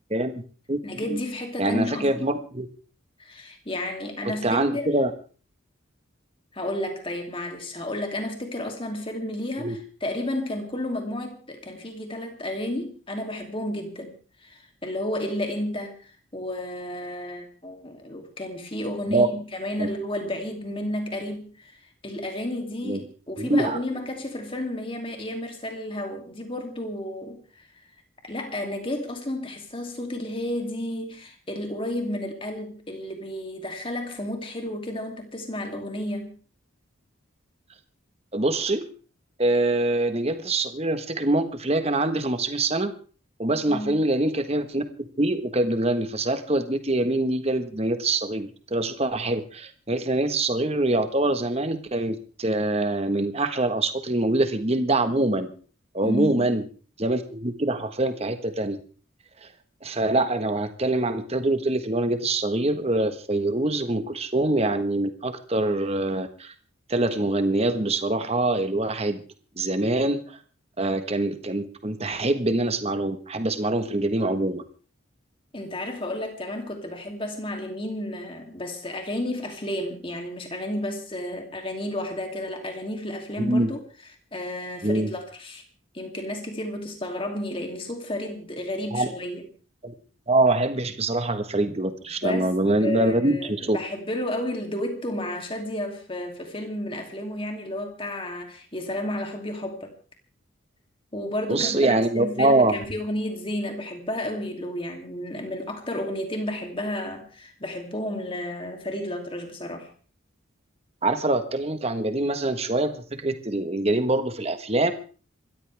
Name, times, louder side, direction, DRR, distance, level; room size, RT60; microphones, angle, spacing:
voice 1, 0.1-0.4 0.7-0.8 1.1-1.2 1.6-2.7 4.2-5.1 9.6-9.8 19.1-19.3 19.8-19.9 22.8-23.0 23.4-23.8 38.3-38.9 39.4-42.9 43.4-55.5 55.9-56.6 57.0-58.8 59.4-59.5 59.8-66.5 66.9-69.2 69.6-70.2 70.8-74.6 83.4-83.7 84.8-85.1 88.9-89.1 89.8-89.9 90.3-93.8 101.5-102.7 111.0-114.9, right 2 dB, 30° right, 9 dB, 1.4 m, -24 dB
voice 2, 0.8-2.2 3.2-4.9 6.5-14.2 14.4-21.7 22.0-27.6 28.2-36.3 43.7-44.0 56.0-56.5 75.5-83.8 84.3-85.6 85.9-89.4 92.1-99.9 101.1-109.9, left 1 dB, 25° left, 4 dB, 2.8 m, -32 dB
26.5 x 14.0 x 3.5 m, 0.39 s
head